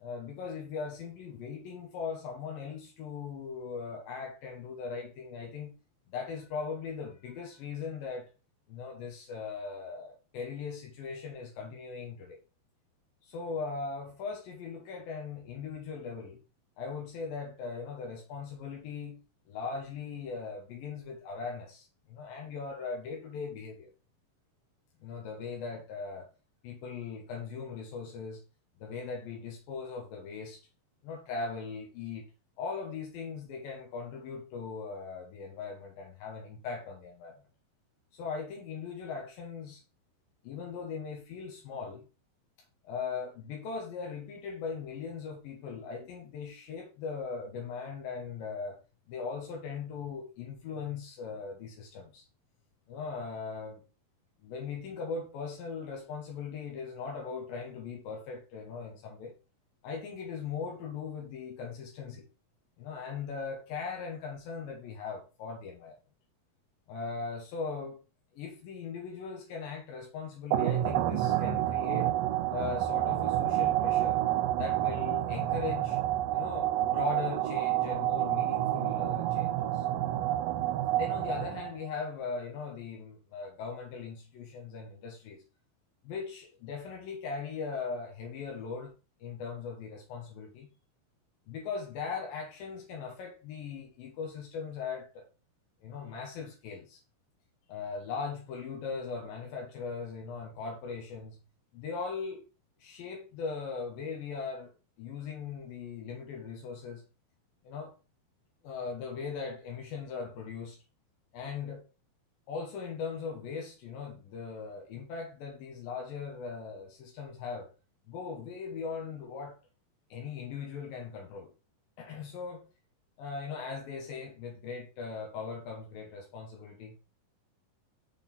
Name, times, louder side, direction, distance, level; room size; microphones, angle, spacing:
voice 1, 0.0-5.7 6.1-8.3 8.7-12.4 13.2-16.4 16.8-19.2 19.5-23.9 25.0-26.3 26.6-28.4 28.8-30.6 31.0-32.3 32.6-37.4 38.1-39.8 40.4-42.1 42.8-48.8 49.1-52.2 52.9-53.9 54.4-59.3 59.8-62.3 62.8-66.0 66.9-68.0 68.3-72.1 72.5-74.2 74.6-76.0 76.3-79.9 80.9-85.4 86.0-88.9 89.2-90.7 91.5-95.3 95.8-97.0 97.7-101.4 101.7-102.4 102.8-104.7 105.0-107.0 107.6-107.9 108.6-110.8 111.3-111.9 112.5-117.7 118.1-119.6 120.1-121.5 122.0-122.7 123.2-127.0, left 5 dB, 85° left, 2.8 m, -39 dB
sound 1, 70.5-81.9, right 13 dB, 80° right, 2.2 m, -29 dB
6.7 x 3.8 x 4.1 m
omnidirectional pair, 4.1 m